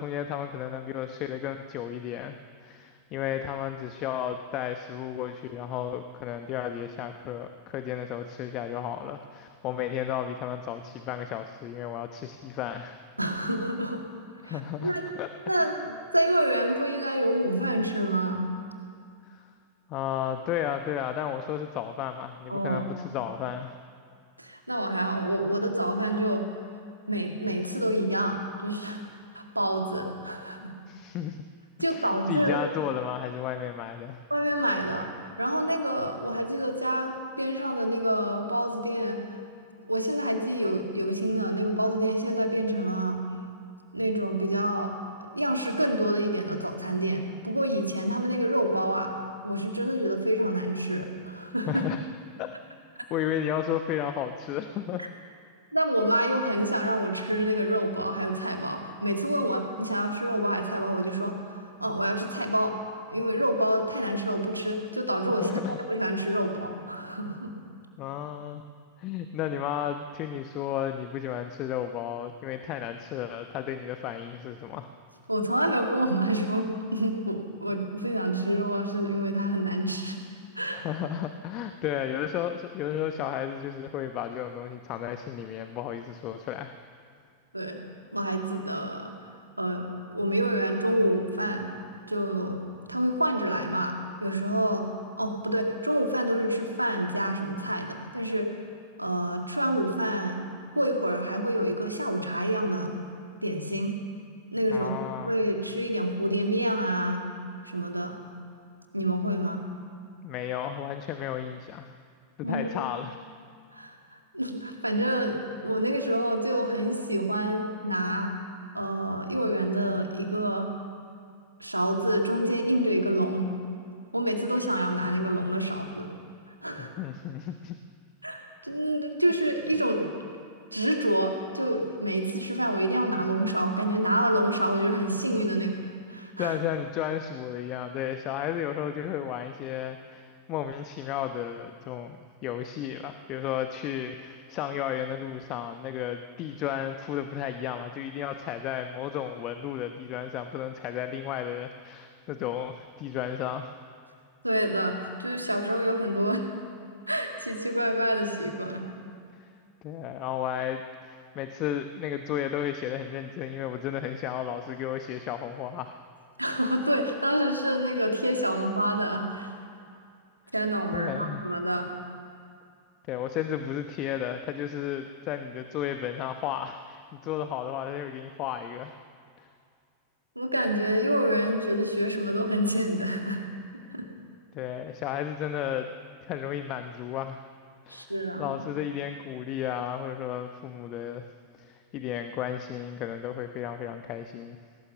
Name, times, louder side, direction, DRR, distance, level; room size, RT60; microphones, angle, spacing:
voice 1, 0.0-12.9 14.4-15.3 15.6-15.7 19.3-19.5 19.9-23.8 30.9-31.4 31.9-34.2 51.7-52.1 52.4-52.5 53.1-55.0 65.4-65.8 68.0-68.6 69.0-74.9 80.7-86.7 104.7-105.3 110.2-111.9 112.4-113.2 126.8-127.8 135.5-135.9 136.4-153.7 159.4-159.5 159.8-166.0 170.9-171.4 173.1-179.0 179.4-179.5 184.5-185.9 186.2-187.4 187.8-188.1 188.4-191.3 191.6-194.6, left 10 dB, 40° left, 8 dB, 1.0 m, -33 dB
voice 2, 13.2-14.0 14.4-15.1 15.5-18.4 22.5-22.8 24.4-26.5 27.1-29.0 29.3-30.7 31.8-32.6 34.3-35.1 35.4-39.4 39.9-43.2 43.9-44.9 45.2-49.2 49.4-51.8 55.0-55.1 55.7-61.4 61.8-67.5 75.3-80.2 80.6-80.8 87.5-87.8 88.1-89.1 89.6-91.7 92.1-92.6 92.9-94.9 95.2-98.5 99.0-100.5 100.8-102.9 103.4-103.9 104.5-104.9 105.2-107.3 107.7-108.2 108.9-109.7 112.4-112.7 113.7-114.0 114.3-118.3 118.7-120.7 121.6-123.5 124.1-126.1 126.6-126.9 128.2-130.1 130.7-136.6 154.4-156.5 157.1-158.8 166.4-169.5 170.5-171.9 180.4-183.4 183.9-184.1 187.9-188.6, right 1 dB, 85° right, 4 dB, 2.2 m, -27 dB
20.0 x 18.5 x 7.1 m, 2.3 s
figure-of-eight pair, 90°, 0 cm